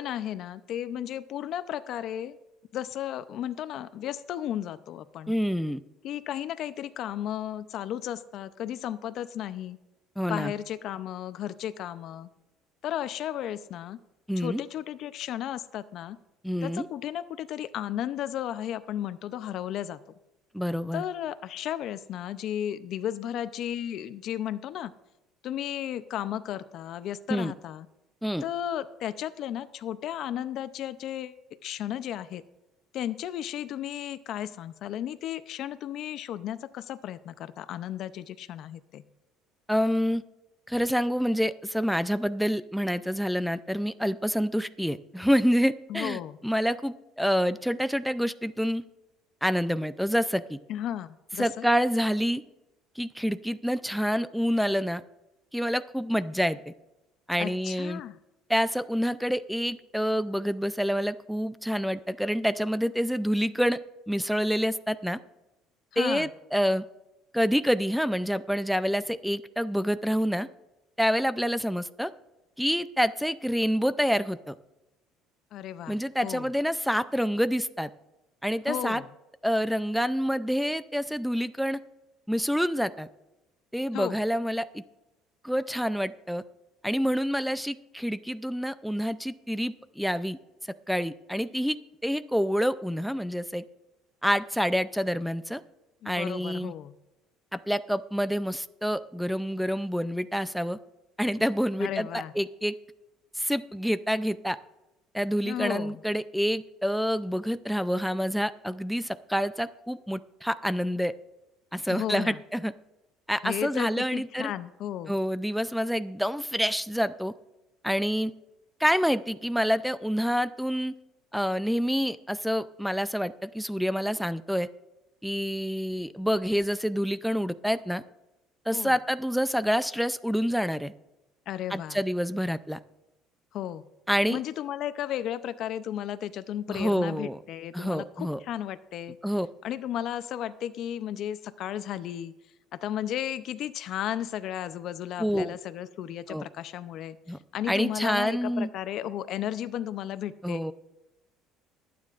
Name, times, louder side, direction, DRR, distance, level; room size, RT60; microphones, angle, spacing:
voice 1, 0.0-2.4 2.7-5.3 6.0-9.8 10.3-12.3 12.8-14.0 14.4-16.2 16.6-20.0 20.9-24.9 25.4-27.9 28.4-31.4 31.6-32.4 32.9-39.0 45.9-46.4 50.7-51.7 57.4-58.2 65.9-66.3 75.5-76.0 76.2-76.5 78.7-79.1 83.9-84.2 96.0-96.9 101.8-102.3 105.4-106.0 111.9-112.4 113.4-115.1 128.7-128.9 131.5-132.0 133.5-133.8 134.3-139.2 139.6-142.3 142.7-147.2 147.5-150.6, left 11 dB, 60° left, 14 dB, 0.5 m, -34 dB
voice 2, 5.3-5.8 10.2-10.5 14.3-14.6 16.4-16.9 20.5-21.0 27.3-27.5 28.2-28.4 39.7-40.2 40.7-48.8 49.4-50.6 51.4-52.4 53.0-55.0 55.5-56.7 57.3-58.0 58.5-63.8 64.1-65.2 66.0-66.8 67.3-70.5 71.0-72.1 72.6-74.5 75.9-77.9 78.4-79.0 79.4-81.8 82.3-83.1 83.7-84.8 85.4-86.4 86.8-90.4 90.9-91.8 92.0-93.6 94.2-95.6 96.1-96.7 97.5-100.8 101.2-102.7 103.4-104.6 105.1-111.1 111.7-112.7 113.3-114.5 115.1-117.3 117.8-118.3 118.8-120.9 121.3-124.7 125.2-128.0 128.7-130.9 131.7-132.8 134.1-134.4 136.7-137.4 137.7-138.4 139.2-139.5 145.2-145.6 146.3-146.4 147.3-147.4 147.7-148.7 150.4-150.7, equal, ahead, 14 dB, 0.4 m, -27 dB
21.0 x 9.4 x 2.5 m, 0.97 s
cardioid pair, 115°, 0 cm